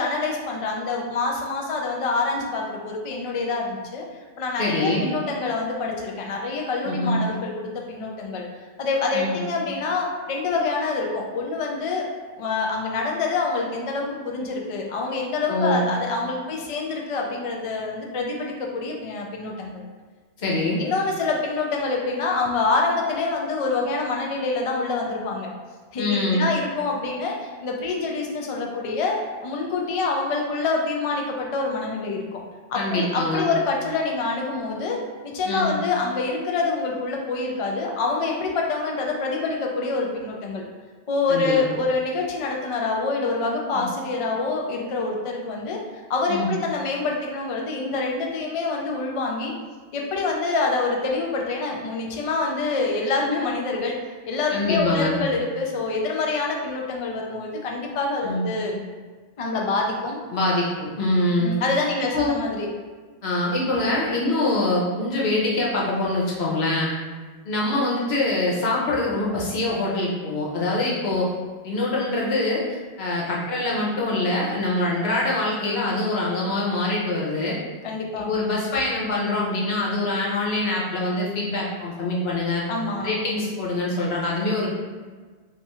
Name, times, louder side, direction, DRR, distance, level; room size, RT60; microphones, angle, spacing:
voice 1, 0.0-4.0 4.4-8.4 8.8-12.1 12.3-19.8 20.4-25.5 25.9-32.4 32.7-35.0 35.2-40.6 41.1-45.8 46.1-49.5 49.9-53.9 54.2-58.8 59.4-60.2 61.4-62.7 77.8-78.3 82.7-83.1, left 3 dB, 50° left, 0 dB, 0.4 m, -26 dB
voice 2, 4.6-5.1 6.8-7.2 9.1-9.4 15.5-15.9 20.4-20.8 26.0-26.5 32.7-33.5 35.4-35.8 41.3-41.6 43.7-43.8 46.3-46.5 54.5-55.2 58.2-58.4 60.3-61.5 62.1-62.4 63.2-66.9 67.4-71.3 71.6-72.7 73.0-77.6 78.2-82.6 83.0-84.7, left 2 dB, 75° left, -4 dB, 1.1 m, -24 dB
2.6 x 2.4 x 4.1 m, 1.4 s
omnidirectional pair, 1.1 m